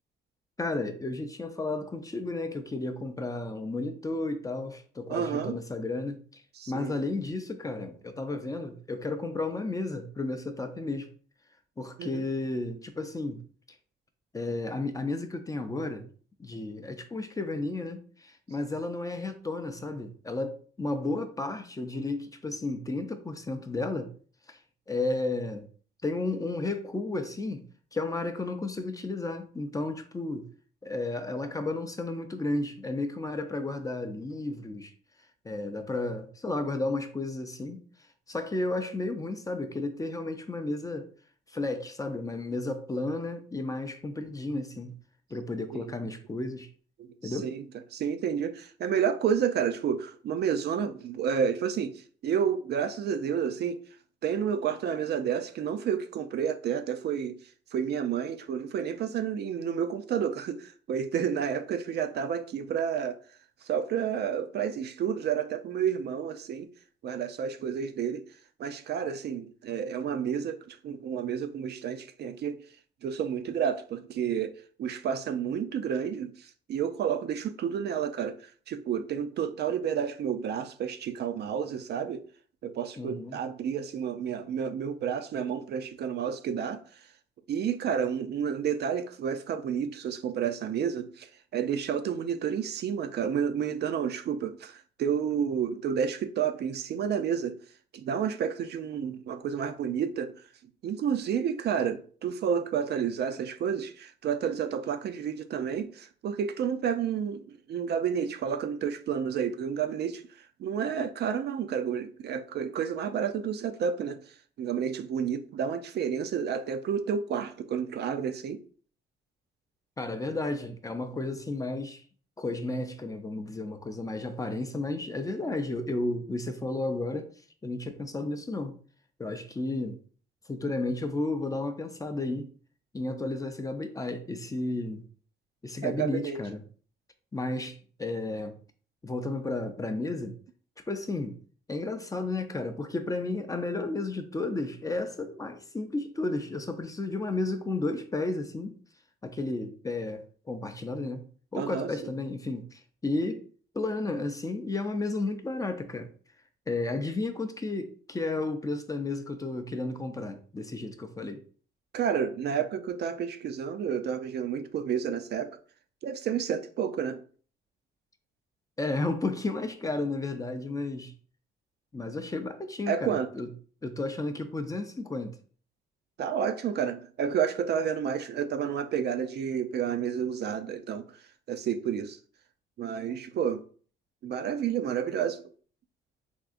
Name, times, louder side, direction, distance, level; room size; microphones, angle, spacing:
voice 1, 0.6-11.1 11.8-13.4 13.7-13.8 14.3-16.1 16.4-24.1 24.5-24.6 24.9-25.7 26.0-27.6 27.9-30.5 30.8-34.9 35.4-37.8 38.3-41.1 41.5-44.9 45.3-46.7 47.2-47.5 83.0-83.4 120.0-122.0 122.4-127.3 127.6-128.8 129.2-130.0 130.5-132.5 132.9-135.1 135.6-136.6 137.3-138.5 139.0-140.4 140.9-141.4 141.7-148.8 149.2-151.3 151.5-153.4 153.7-156.1 156.7-161.4 168.8-171.1 171.9-173.5 173.8-175.4, left 2 dB, 15° left, 0.4 m, -33 dB
voice 2, 5.1-5.6 6.6-6.9 12.0-12.3 45.7-45.9 47.0-47.6 47.9-53.8 54.2-57.4 57.7-63.2 63.6-66.7 67.0-68.3 68.6-72.6 73.0-82.3 82.6-87.0 87.5-97.6 97.9-100.4 100.8-114.2 114.6-118.6 135.8-136.4 151.6-151.9 161.9-165.6 166.0-167.2 172.9-173.3 176.2-181.1 181.5-182.2 182.8-183.6 184.2-185.4, right 8 dB, 55° right, 0.4 m, -30 dB
3.5 x 2.7 x 2.5 m
cardioid pair, 90°, 20 cm